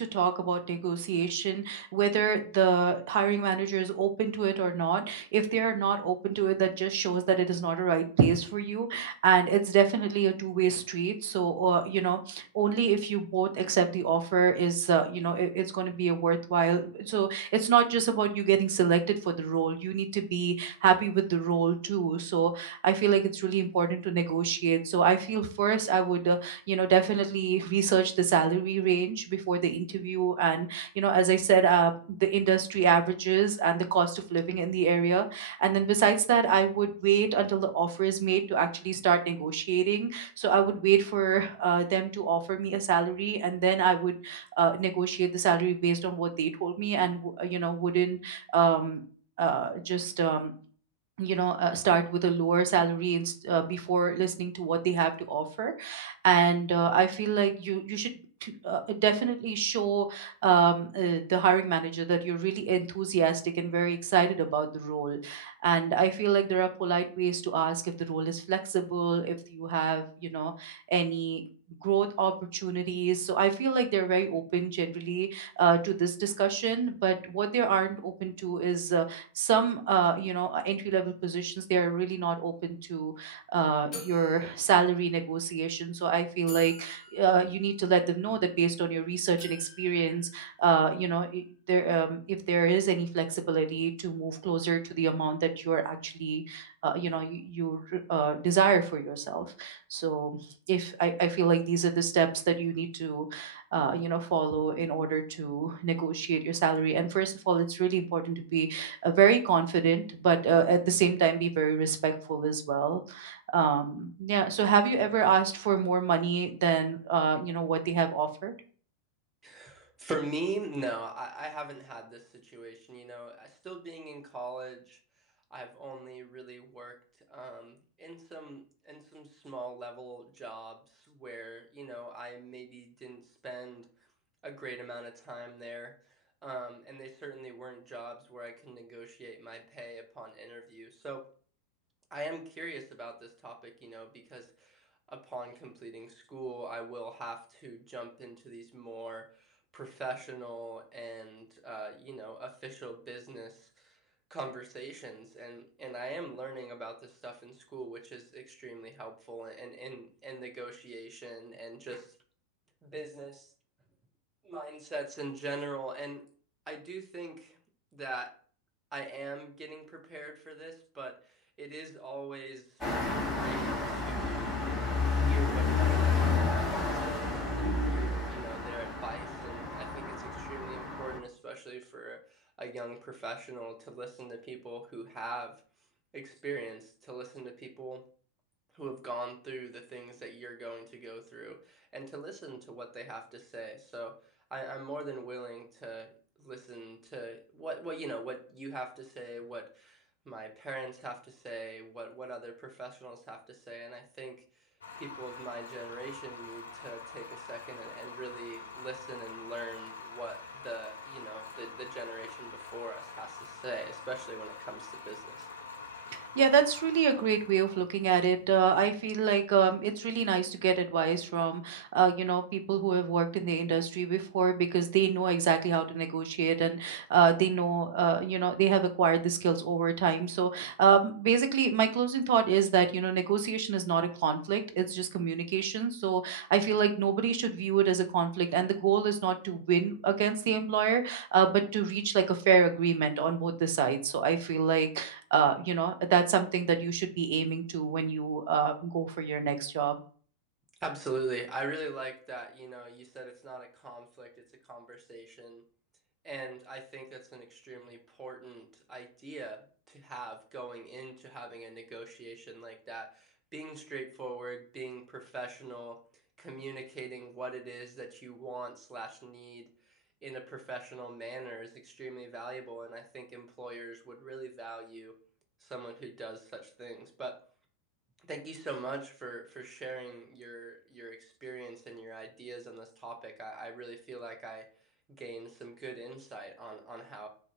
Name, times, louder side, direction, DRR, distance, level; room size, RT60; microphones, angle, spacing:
voice 1, 0.0-49.0 49.4-50.5 51.2-58.1 58.4-71.4 71.8-100.3 100.7-118.5 216.1-250.0, right 8 dB, 55° right, 8 dB, 0.3 m, -27 dB
sound 1, 82.6-82.7 82.9-83.2 83.9-85.3 86.0-86.1 86.5-88.9 89.4-91.0, left 3 dB, 20° left, 1.2 m, -48 dB
voice 2, 119.4-125.0 125.5-127.0 127.3-133.9 134.4-136.0 136.4-141.2 142.1-154.0 154.3-162.2 162.8-163.5 164.4-166.3 166.7-167.6 167.9-168.3 168.9-172.8 173.2-185.5 186.1-188.0 188.7-196.1 196.4-204.3 204.9-215.5 250.8-254.3 254.7-255.6 256.2-266.0 266.4-275.1 275.6-277.4 278.3-284.7 285.2-287.3, right 3 dB, 15° right, 3 dB, 0.6 m, -42 dB
sound 2, 172.8-181.2, left 3 dB, ahead, 1.2 m, -30 dB
sound 3, 204.8-219.8, left 4 dB, 70° left, 0.3 m, -46 dB
2.4 x 2.1 x 2.8 m, 0.42 s
figure-of-eight pair, 90°, 0 cm